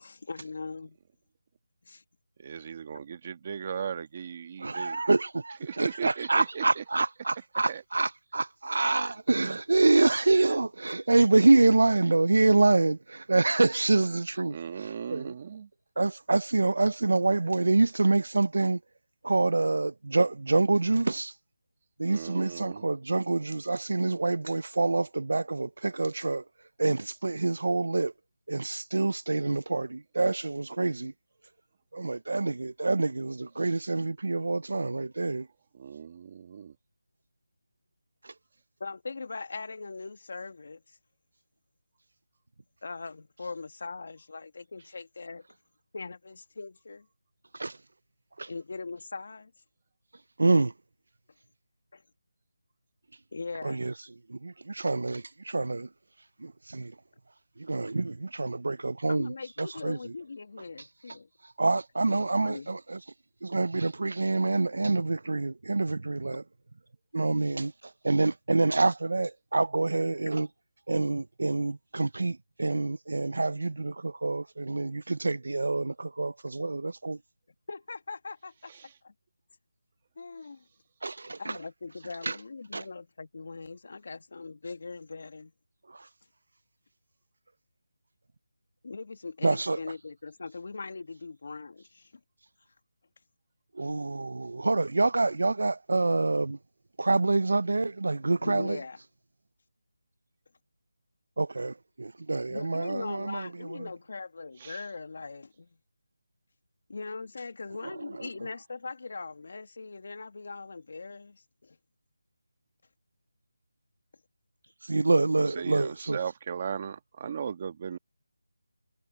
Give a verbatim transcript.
I know. It's either gonna get your dick hard or give you E D. Hey, but he ain't lying though. He ain't lying. That's just the truth. Mm-hmm. I I seen a, I seen a white boy. They used to make something called uh ju- jungle juice. They used mm-hmm. to make something called jungle juice. I seen this white boy fall off the back of a pickup truck and split his whole lip and still stayed in the party. That shit was crazy. I'm like, that nigga, that nigga was the greatest M V P of all time right there. Mm-hmm. But I'm thinking about adding a new service um, for a massage. Like they can take that cannabis tincture and get a massage. Mm. Yeah. Oh yes, you you trying to you trying to see you gonna you you trying to break up I'm gonna homes? make That's you do it when crazy. you get here. Shit. Oh, I, I know. I'm. Gonna, it's, it's going to be the pregame and and the victory and the victory lap. You know what I mean? And then and then after that, I'll go ahead and and and compete and and have you do the cook off, and then you can take the L in the cook off as well. That's cool. I gotta think about it. I ain't doing no turkey wings. I got something bigger and better. Maybe some No, eggs so, Benedict or something. We might need to do brunch. Ooh, hold on. Y'all got y'all got um crab legs out there? Like good crab Yeah. legs? Okay. Yeah, yeah, yeah, I, But might, I ain't gonna I lie, might be I able ain't to. no crab leg girl. Like, you know what I'm saying? Because when I get eating that stuff, I get all messy and then I be all embarrassed. See, look, You look, say you're in look. So South Carolina. I know a good business.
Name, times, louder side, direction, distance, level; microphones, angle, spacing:
voice 1, 0.0-1.0 1.9-2.0 38.8-41.0 42.8-45.4 45.9-47.1 48.5-49.5 51.9-52.0 53.3-53.9 59.1-61.3 62.1-62.7 70.3-70.4 77.7-79.1 80.2-80.6 81.4-85.5 88.8-92.1 98.4-99.0 102.5-105.7 106.9-111.8, left 4 dB, 45° left, 1.8 m, -40 dB
voice 2, 2.4-5.0 5.6-6.8 7.7-7.8 8.7-9.1 9.4-9.6 14.5-15.7 22.0-22.8 33.6-33.7 35.7-36.8 78.7-79.0 104.6-104.9 115.4-118.0, right 7 dB, 25° right, 1.4 m, -37 dB
voice 3, 4.6-14.6 15.1-15.3 16.0-18.8 19.2-21.3 22.0-26.4 26.8-28.1 28.5-31.1 31.9-35.5 38.2-38.3 47.5-47.8 48.4-48.5 50.4-50.7 53.6-53.9 54.3-55.9 56.4-56.9 57.6-60.0 61.4-63.0 63.4-66.4 67.1-70.5 70.9-77.2 81.0-81.6 82.2-82.4 82.7-82.9 85.9-86.1 89.4-89.8 93.7-96.6 97.0-98.8 101.4-103.9 108.0-108.3 114.8-116.2, right 3 dB, 60° right, 0.4 m, -26 dB
figure-of-eight pair, 175°, 0 cm